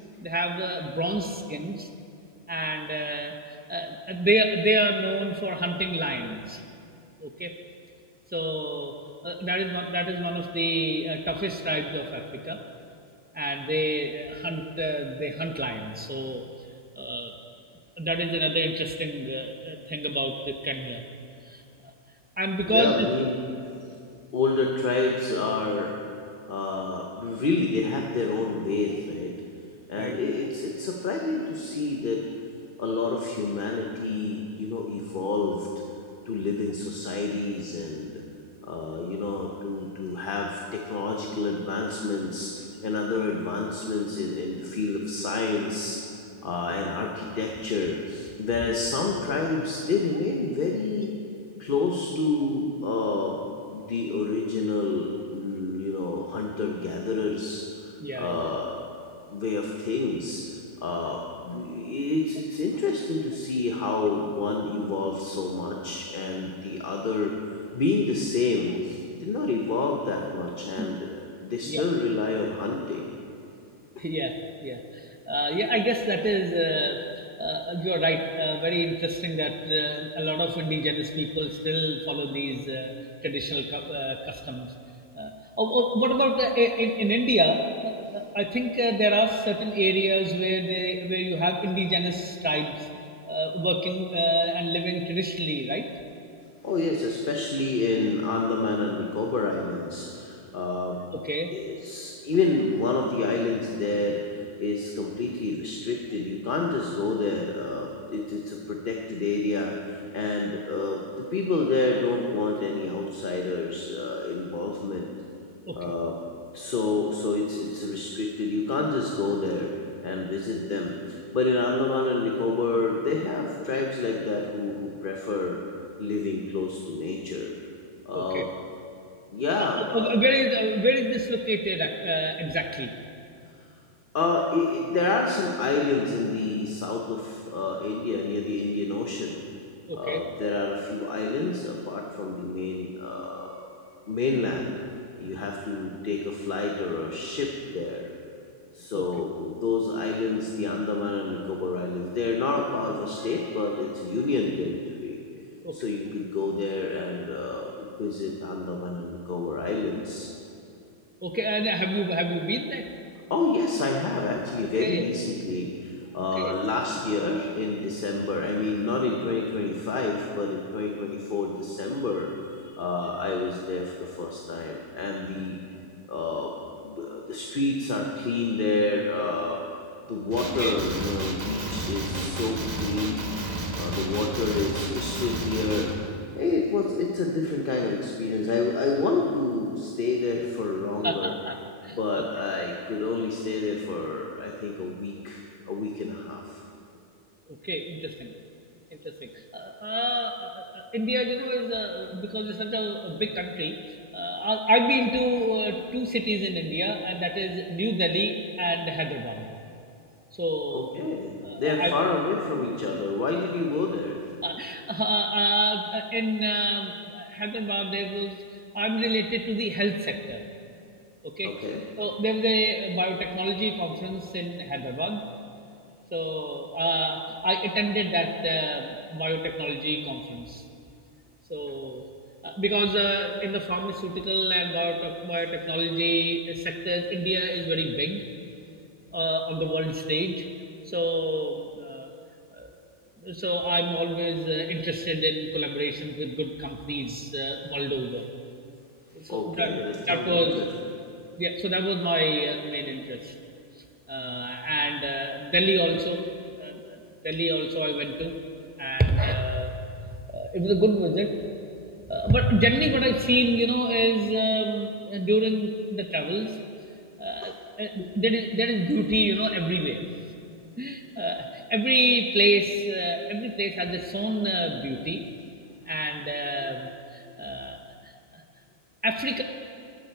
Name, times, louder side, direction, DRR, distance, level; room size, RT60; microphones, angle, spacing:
voice 1, 0.2-1.9 2.5-3.4 3.7-6.6 7.2-7.5 8.3-9.0 9.2-12.6 13.3-16.4 17.0-17.3 18.0-21.0 21.5-21.6 22.4-23.1 30.0-30.2 58.0-58.5 70.8-70.9 71.7-71.8 74.0-82.9 83.2-84.7 85.1-85.3 85.6-92.8 93.2-95.9 101.2-101.5 115.7-115.8 128.1-128.5 129.6-129.7 129.9-132.9 139.9-140.2 148.9-149.0 155.6-155.7 161.2-162.9 164.8-165.1 166.4-166.6 180.4-180.8 191.0-191.6 191.8-192.2 197.6-198.3 199.0-203.7 204.1-209.5 210.4-210.9 211.4-211.9 214.4-218.4 218.7-220.4 221.4-221.5 222.0-225.2 226.1-230.6 231.5-232.0 232.4-238.2 239.1-240.5 240.9-242.1 242.6-242.7 243.2-248.2 249.1-249.7 250.1-250.6 251.4-253.3 254.1-256.2 256.6-257.0 257.2-258.3 258.8-259.7 260.3-261.3 262.1-266.6 267.2-270.0 270.8-275.2 275.9-278.4 279.0-279.4, right 1 dB, 10° right, 5 dB, 0.4 m, -27 dB
voice 2, 22.6-23.4 23.8-23.9 24.3-25.9 26.5-29.3 29.9-32.3 32.8-35.7 36.2-38.2 38.6-46.0 46.4-51.1 51.6-53.4 53.7-58.9 59.3-60.5 60.8-73.1 74.0-74.1 96.6-101.0 101.5-115.1 115.8-116.2 116.5-125.6 126.0-127.6 128.1-128.5 129.3-130.1 134.1-139.4 140.0-143.7 144.1-144.7 145.2-148.1 148.7-155.2 155.7-160.3 163.3-175.6 176.1-176.5 176.8-179.6 180.1-183.3 183.7-185.9 186.3-191.3 191.9-196.6 210.7-214.2 221.4-221.8 249.3-250.7 267.4-267.5 268.0-268.2 276.6-276.7, left 3 dB, 45° left, 1 dB, 1.0 m, -28 dB
Male speech man speaking, 180.3-185.9, right 1 dB, 35° right, 1.2 m, -31 dB
13.5 x 13.0 x 4.5 m, 2.5 s
omnidirectional pair, 1.3 m